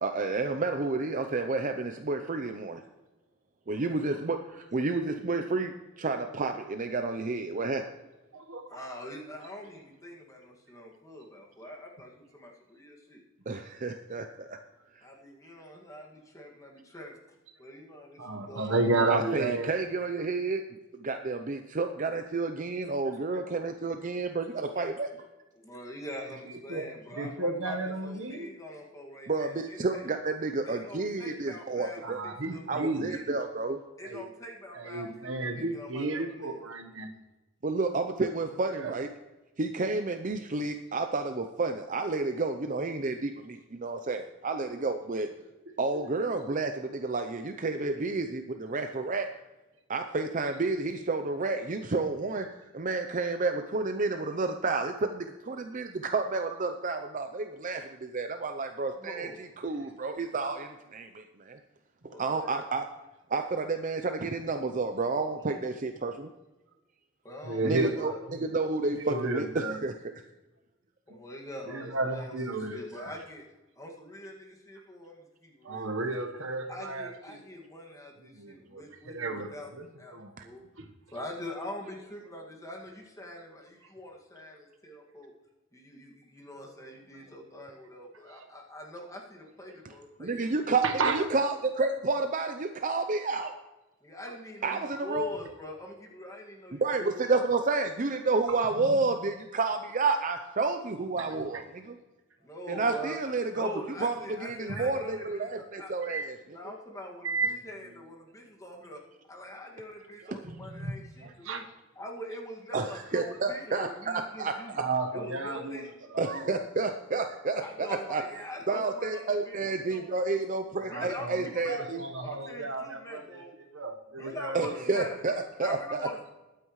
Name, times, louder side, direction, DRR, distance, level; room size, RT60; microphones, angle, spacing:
voice 1, 0.0-2.8 3.7-5.7 6.0-7.8 13.5-14.6 19.1-20.6 21.0-25.1 29.3-32.2 32.7-33.8 37.6-39.1 39.6-45.3 45.8-49.3 49.9-52.5 52.7-61.6 62.2-62.8 63.3-66.3 67.6-68.1 68.5-69.5 69.8-69.9 80.4-80.5 90.2-90.9 91.1-93.5 94.6-95.3 96.8-101.9 102.7-103.7 104.0-104.1 104.4-106.4 111.2-111.3 112.7-112.9 113.1-114.8 116.2-118.2 118.7-122.0 124.5-125.3 125.6-126.0, right 3 dB, 40° right, 6 dB, 0.6 m, -30 dB
voice 2, 3.8-4.2 8.7-13.2 15.0-17.2 17.6-19.1 25.5-30.0 30.7-33.2 34.0-36.5 59.0-59.4 62.1-62.6 67.2-68.2 71.1-73.5 73.8-76.2 76.7-79.7 80.0-80.6 81.1-85.3 85.7-90.7 94.0-97.3 102.4-103.2 103.5-105.5 105.8-106.0 106.5-109.0 109.3-111.7 112.0-114.8 115.1-115.9 117.5-120.3 120.8-121.9 122.2-123.5 124.1-126.3, left 1 dB, 15° left, -1 dB, 2.0 m, -43 dB
voice 3, 8.3-8.6 18.2-19.7 26.5-28.5 32.0-33.1 34.0-34.3 34.8-37.1 38.7-39.0 45.9-46.1 67.4-68.0 68.3-68.4 68.9-69.8 71.7-73.1 75.6-77.4 78.2-79.8 80.1-80.3 80.8-80.9 90.8-91.3 98.5-99.1 101.2-101.3 101.5-101.6 104.7-104.8 106.0-106.2 107.2-107.5 110.8-110.9 111.4-111.6 114.8-116.5 120.8-124.8, right 3 dB, 75° right, 6 dB, 1.2 m, -33 dB
21.0 x 9.2 x 3.2 m, 1.1 s
head